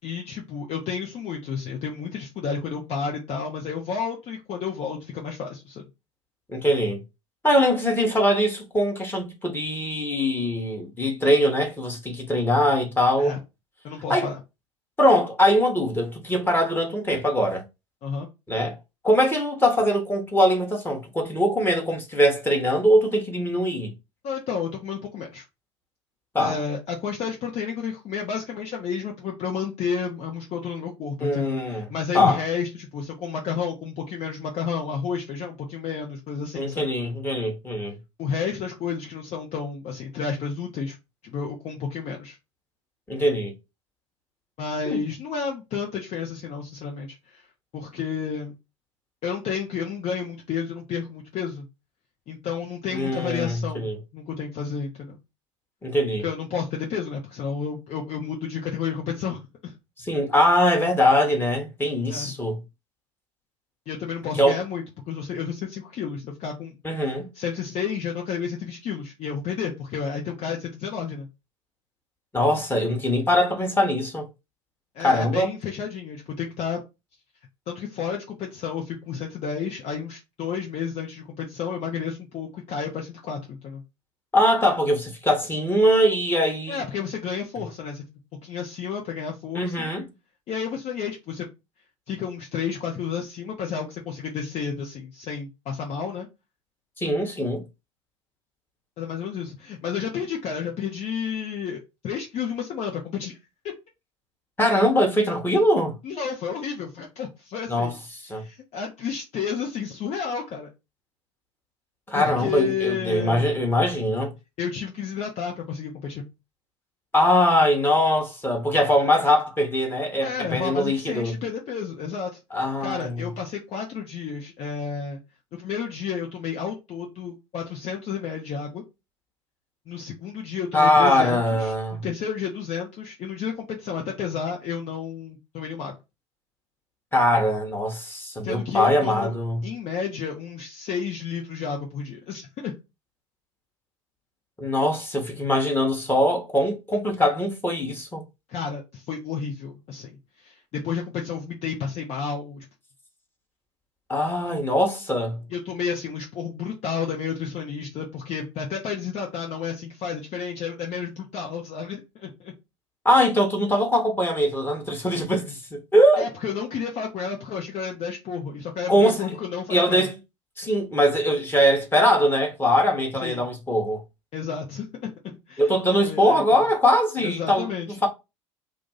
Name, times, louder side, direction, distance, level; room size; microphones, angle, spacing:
voice 1, 0.0-5.9 13.2-13.4 13.8-14.4 18.0-18.3 24.2-25.4 26.4-36.8 38.2-41.0 41.2-42.4 44.6-47.4 47.7-48.5 49.2-51.7 52.3-55.2 56.2-59.7 62.1-62.3 63.9-66.8 67.3-71.3 74.9-76.8 77.7-83.8 86.7-88.0 88.4-89.9 90.5-91.5 92.1-96.3 99.0-103.4 106.0-107.9 108.3-110.7 112.1-113.6 114.6-116.3 120.2-122.4 122.8-125.2 125.5-128.8 129.9-135.9 138.4-139.3 139.6-142.8 148.5-150.1 150.4-152.6 155.5-162.5 166.2-170.1 173.2-173.4 174.3-175.6 175.9-176.6 177.2-178.0, left 6 dB, 40° left, 0.7 m, -31 dB
voice 2, 6.5-7.0 7.4-13.3 14.1-14.3 15.0-17.6 18.5-18.7 19.0-23.9 26.3-26.6 31.2-31.9 32.1-32.4 36.5-37.9 43.1-43.5 44.9-45.0 52.9-54.0 55.8-56.2 60.0-62.6 64.3-64.6 66.8-67.3 72.3-74.3 75.0-75.5 84.3-86.8 89.5-90.0 97.0-97.6 104.6-105.9 107.7-108.0 108.3-108.4 112.1-114.3 117.1-121.4 122.5-123.3 130.7-132.0 137.1-139.7 144.6-148.2 154.1-155.4 163.0-166.3 168.9-169.2 169.7-170.2 170.6-174.0 175.6-178.1, equal, 15° left, 1.0 m, -22 dB
2.4 x 2.0 x 3.7 m
hypercardioid pair, 75°, 16 cm